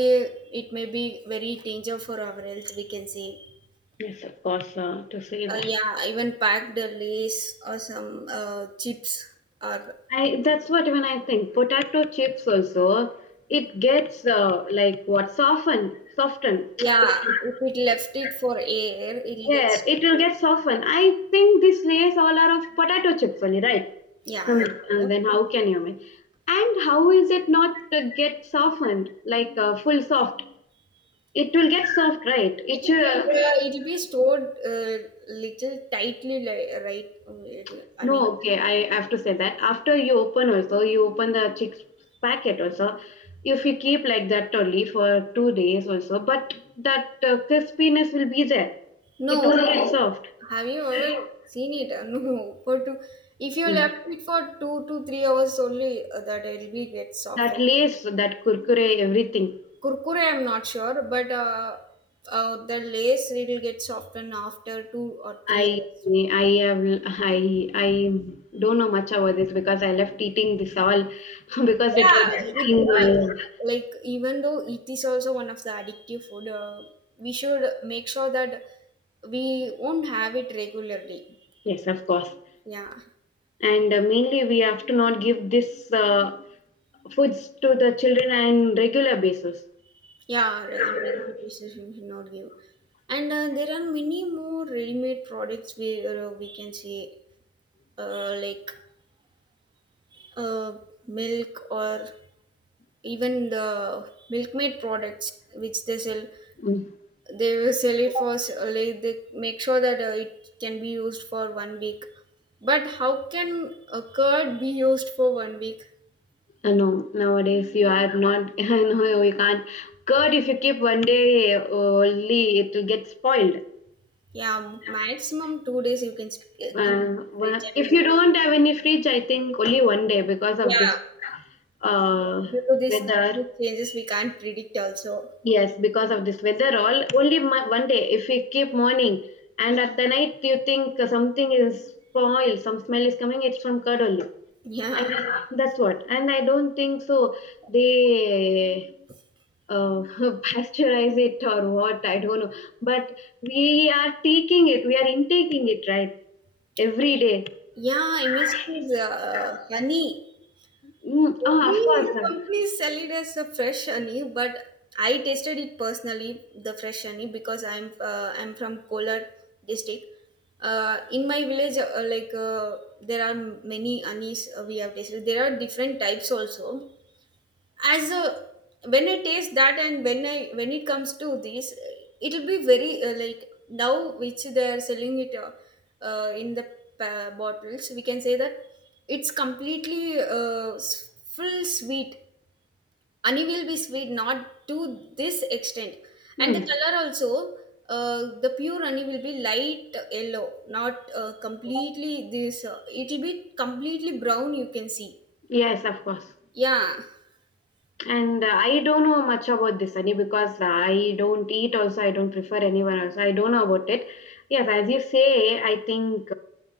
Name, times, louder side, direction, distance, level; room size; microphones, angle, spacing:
voice 1, 0.0-3.4 5.5-9.3 9.6-9.9 16.8-19.8 20.1-20.3 24.3-24.7 25.0-25.1 31.6-31.7 32.7-38.3 49.2-49.6 50.4-51.3 51.5-53.1 53.4-57.6 59.8-61.8 62.2-65.8 71.9-73.1 73.6-76.9 77.2-78.6 79.2-81.2 82.7-83.0 90.3-92.5 93.1-97.1 98.0-98.6 100.4-100.8 101.1-102.1 103.0-106.3 107.3-110.3 110.6-111.9 112.6-115.7 117.8-118.0 124.3-127.1 127.4-128.0 130.6-131.0 132.2-135.2 144.6-145.1 157.8-160.2 161.4-164.6 164.9-169.2 169.7-170.0 170.6-176.8 177.8-178.4 178.8-183.3 183.7-185.5 186.0-186.6 187.0-188.5 189.1-191.0 191.3-192.1 193.2-195.9 196.2-197.5 197.9-205.1 206.5-207.2, right 1 dB, 25° right, 0.6 m, -27 dB
voice 2, 4.0-5.7 10.1-13.1 13.5-16.6 17.0-17.4 19.5-23.9 24.5-26.0 26.5-30.5 31.3-33.6 38.0-41.8 42.2-43.1 43.4-48.7 49.3-50.2 50.9-51.3 53.7-53.9 57.4-59.5 65.5-73.4 81.7-82.3 83.6-86.4 87.0-89.6 90.8-91.5 106.6-106.8 116.6-123.6 124.9-125.0 126.7-130.9 131.2-131.3 131.8-132.5 132.9-133.4 135.4-139.2 139.6-141.8 142.1-144.3 144.9-148.9 149.7-153.1 153.4-156.1 156.8-157.4 158.2-158.7 159.3-159.6 161.0-162.4 196.4-196.6 205.5-206.2 208.0-216.3, left 4 dB, 40° left, 0.4 m, -22 dB
9.1 x 6.9 x 3.7 m
head